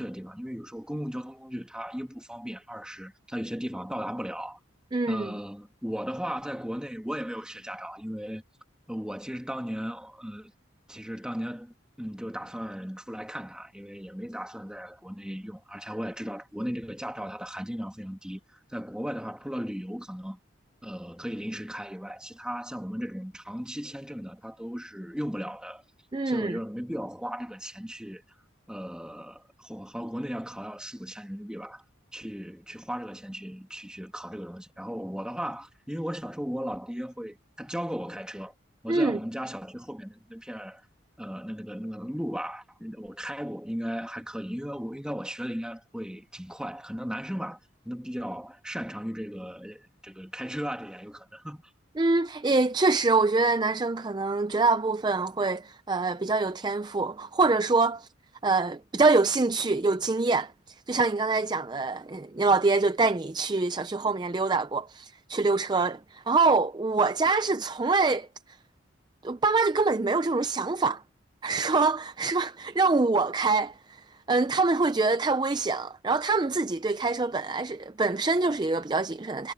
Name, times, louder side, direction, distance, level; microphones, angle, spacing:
voice 1, 0.0-4.6 5.1-8.4 8.9-10.5 10.9-20.4 20.8-25.8 26.2-28.2 28.7-31.8 32.1-38.5 38.8-40.9 41.2-47.6 47.8-51.6, equal, 5° right, 2.2 m, -36 dB
voice 2, 4.9-5.3 26.1-26.6 38.9-39.2 52.0-58.1 58.4-60.5 60.9-68.3 69.2-71.0 71.4-79.5, right 3 dB, 20° right, 0.4 m, -25 dB
head